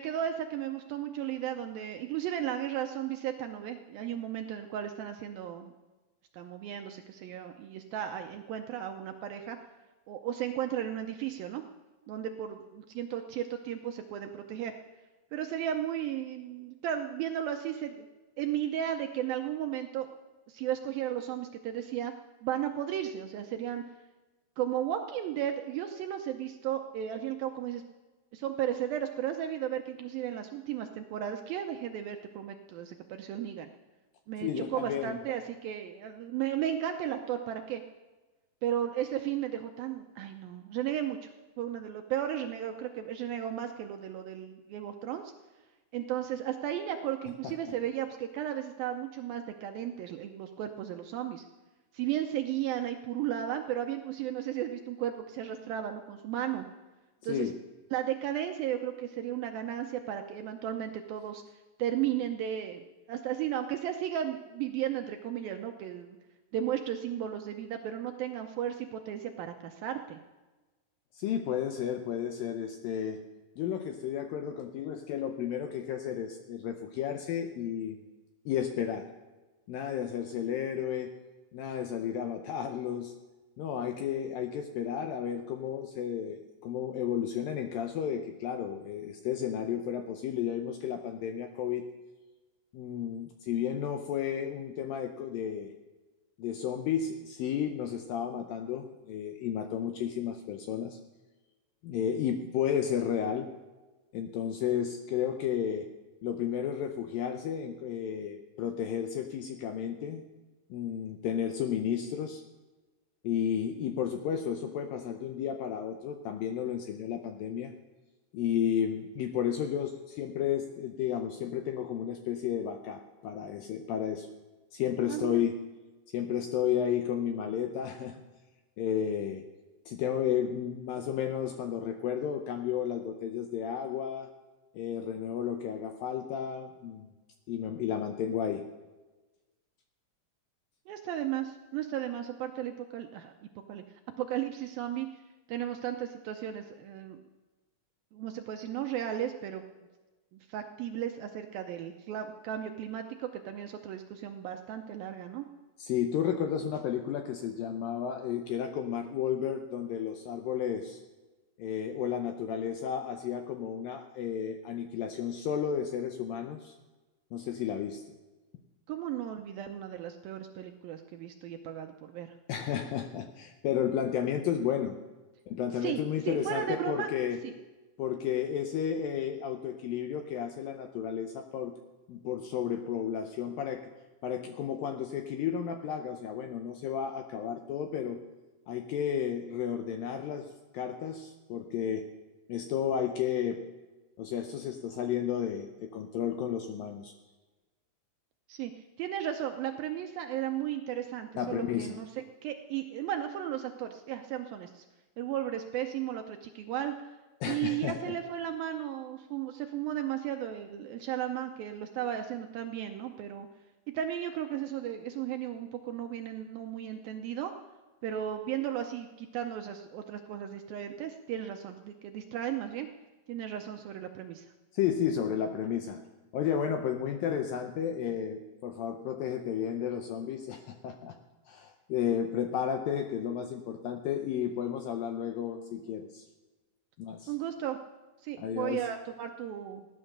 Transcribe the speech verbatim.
quedó esa que me gustó mucho la idea, donde inclusive en la guerra zombie Z, ¿no ve? Hay un momento en el cual están haciendo, está moviéndose, qué sé yo, y está, encuentra a una pareja, o, o se encuentra en un edificio, ¿no? Donde por cierto, cierto tiempo se pueden proteger. Pero sería muy, claro, viéndolo así, se, en mi idea de que en algún momento, si yo escogiera los zombies que te decía, van a podrirse, o sea, serían como Walking Dead. Yo sí los he visto, eh, al fin y al cabo, como dices, son perecederos, pero has debido ver que inclusive en las últimas temporadas, que ya dejé de ver, te prometo, desde que apareció Negan, me sí, chocó bastante, así que me, me encanta el actor, ¿para qué? Pero este film me dejó tan, ay no, renegué mucho, fue uno de los peores renegos, creo que renegó más que lo de lo del Game of Thrones. Entonces, hasta ahí me acuerdo que inclusive se veía pues, que cada vez estaban mucho más decadentes los cuerpos de los zombies. Si bien seguían ahí, purulaban, pero había inclusive, no sé si has visto un cuerpo que se arrastraba, ¿no? Con su mano. Entonces, sí. La decadencia yo creo que sería una ganancia para que eventualmente todos terminen de, hasta así, ¿no? Aunque sea sigan viviendo, entre comillas, ¿no? Que demuestren símbolos de vida, pero no tengan fuerza y potencia para casarte. Sí, puede ser, puede ser, este... Yo lo que estoy de acuerdo contigo es que lo primero que hay que hacer es, es refugiarse y, y esperar. Nada de hacerse el héroe, nada de salir a matarlos. No, hay que, hay que esperar a ver cómo, se, cómo evolucionan en caso de que, claro, este escenario fuera posible. Ya vimos que la pandemia COVID, mmm, si bien no fue un tema de, de, de zombies, sí nos estaba matando eh, y mató muchísimas personas. Eh, y puede ser real. Entonces creo que lo primero es refugiarse, eh, protegerse físicamente, mmm, tener suministros y, y por supuesto eso puede pasar de un día para otro, también nos lo enseñó la pandemia y, y por eso yo siempre, digamos, siempre tengo como una especie de backup para, ese, para eso, siempre estoy, siempre estoy ahí con mi maleta. eh, Si tengo, eh, más o menos cuando recuerdo, cambio las botellas de agua, eh, renuevo lo que haga falta y, me, y la mantengo ahí. No está de más, no está de más. Aparte del hipocal, hipocal, apocalipsis zombie, tenemos tantas situaciones, eh, ¿cómo se puede decir? No reales, pero factibles acerca del cambio climático, que también es otra discusión bastante larga, ¿no? Sí, tú recuerdas una película que se llamaba, eh, que era con Mark Wahlberg, donde los árboles eh, o la naturaleza hacía como una eh, aniquilación solo de seres humanos. No sé si la viste. ¿Cómo no olvidar una de las peores películas que he visto y he pagado por ver? Pero el planteamiento es bueno. El planteamiento sí, es muy sí, interesante broma, porque, sí. porque ese eh, autoequilibrio que hace la naturaleza por, por sobrepoblación para para que, como cuando se equilibra una plaga, o sea, bueno, no se va a acabar todo, pero hay que reordenar las cartas porque esto hay que, o sea, esto se está saliendo de, de control con los humanos. Sí, tienes razón, la premisa era muy interesante, la solo premisa. Que no sé qué, y bueno, fueron los actores, ya, seamos honestos, el Wolverine es pésimo, la otra chica igual, y ya se le fue la mano, se fumó demasiado el, el Shyamalan, que lo estaba haciendo tan bien, ¿no? Pero... Y también yo creo que es eso de, es un genio un poco no bien, no muy entendido, pero viéndolo así, quitando esas otras cosas distraentes, tienes razón, que distraen más bien, tienes razón sobre la premisa. Sí, sí, sobre la premisa. Oye, bueno, pues muy interesante, eh, por favor, protégete bien de los zombies, eh, prepárate, que es lo más importante, y podemos hablar luego si quieres. Más. Un gusto, sí, Adiós. Voy a tomar tu...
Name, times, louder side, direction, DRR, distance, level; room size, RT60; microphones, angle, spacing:
voice 1, 0.0-5.7 6.3-9.6 10.1-11.6 12.1-14.7 15.3-18.1 18.4-20.1 20.5-22.1 22.4-23.8 24.6-27.8 28.3-33.7 34.3-37.8 38.6-41.3 41.6-45.3 45.9-51.4 51.9-56.7 57.2-57.5 57.9-61.4 61.8-66.2 66.5-70.2 125.1-125.4 140.9-143.3 143.7-143.8 144.2-145.1 145.5-147.2 148.1-149.6 150.3-155.5 168.9-172.3 175.8-177.1 177.4-177.5 198.5-198.7 199.0-202.1 202.4-204.9 205.2-206.9 207.5-213.5 213.9-217.5 218.0-222.9 223.3-224.5 237.3-237.8 238.2-239.9, right 11 dB, 80° right, 5 dB, 2.2 m, -35 dB
voice 2, 34.4-35.2 47.4-47.7 57.2-57.5 71.1-73.2 73.6-78.0 78.5-79.1 79.7-81.1 81.5-83.1 83.6-91.9 92.7-95.7 96.4-101.0 101.8-103.5 104.1-105.9 106.2-110.2 110.7-112.4 113.2-117.7 118.3-124.3 124.7-125.6 126.1-128.2 128.8-129.4 129.9-134.3 134.7-137.1 137.5-138.6 155.8-161.0 161.6-166.7 167.3-168.0 172.5-175.0 175.5-177.4 178.0-181.7 182.1-183.9 184.2-188.2 188.7-192.1 192.5-193.6 194.2-197.1 201.4-202.0 207.4-208.2 224.7-226.0 226.3-231.1 231.5-236.3 237.0-237.3 238.4-238.8, left 9 dB, 80° left, 6 dB, 2.1 m, -32 dB
15.5 x 11.5 x 6.5 m, 1.2 s
omnidirectional pair, 4.8 m